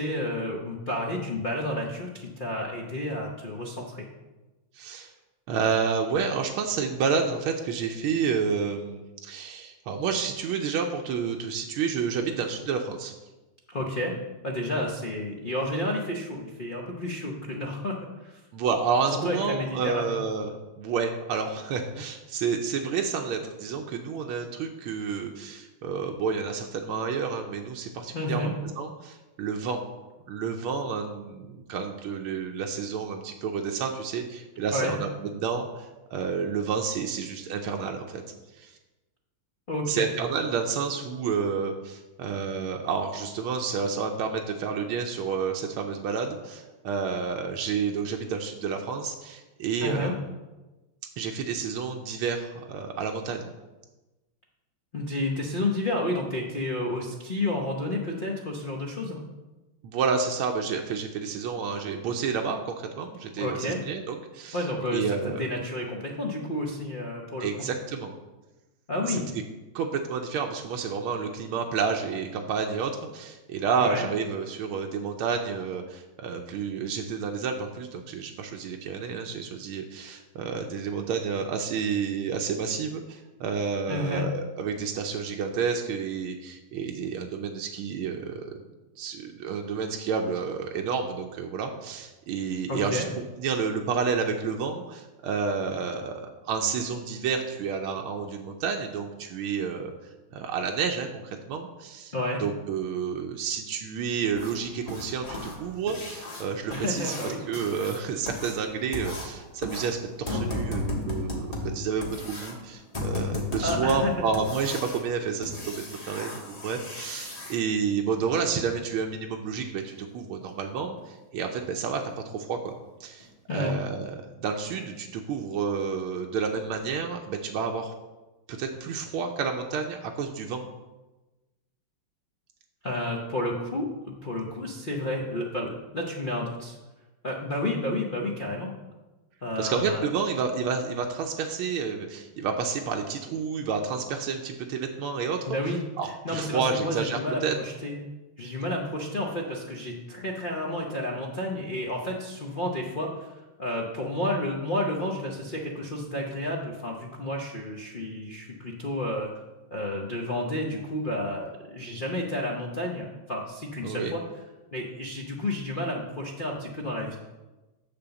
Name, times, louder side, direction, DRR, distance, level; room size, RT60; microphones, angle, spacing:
voice 1, 0.0-4.1 13.7-14.1 14.4-18.0 18.2-18.4 19.2-20.2 28.1-28.5 34.7-35.0 39.7-40.1 49.8-50.1 54.9-59.2 63.4-63.8 64.5-67.7 68.9-69.3 73.8-74.1 83.9-84.3 92.7-93.1 102.1-102.4 106.7-107.4 113.6-114.2 123.5-123.7 132.8-133.9 134.2-136.8 137.2-138.7 139.4-140.1 145.4-145.8 146.2-148.0 148.4-153.3 153.6-159.3 159.7-164.2 164.7-167.2, left 1 dB, 60° left, -1 dB, 0.5 m, -31 dB
voice 2, 4.7-5.1 5.5-13.1 18.5-28.5 28.8-29.9 30.3-38.2 38.5-38.8 39.9-50.1 51.2-53.5 59.8-64.7 64.9-65.4 67.4-68.1 69.1-69.2 69.7-88.6 89.0-93.0 93.4-99.9 100.3-102.1 102.4-122.7 123.0-127.9 128.5-130.7 139.6-145.4 146.0-147.5 163.8-164.1, right 5 dB, 85° right, 2 dB, 1.6 m, -30 dB
sound 1, 104.3-117.5 119.9-120.0 120.4-120.5 121.0-121.1 121.5-121.6 122.1-122.3 122.6-122.7 123.2-123.3, left 2 dB, 25° left, 1.1 m, -35 dB
9.8 x 3.5 x 6.9 m, 1.1 s
omnidirectional pair, 2.3 m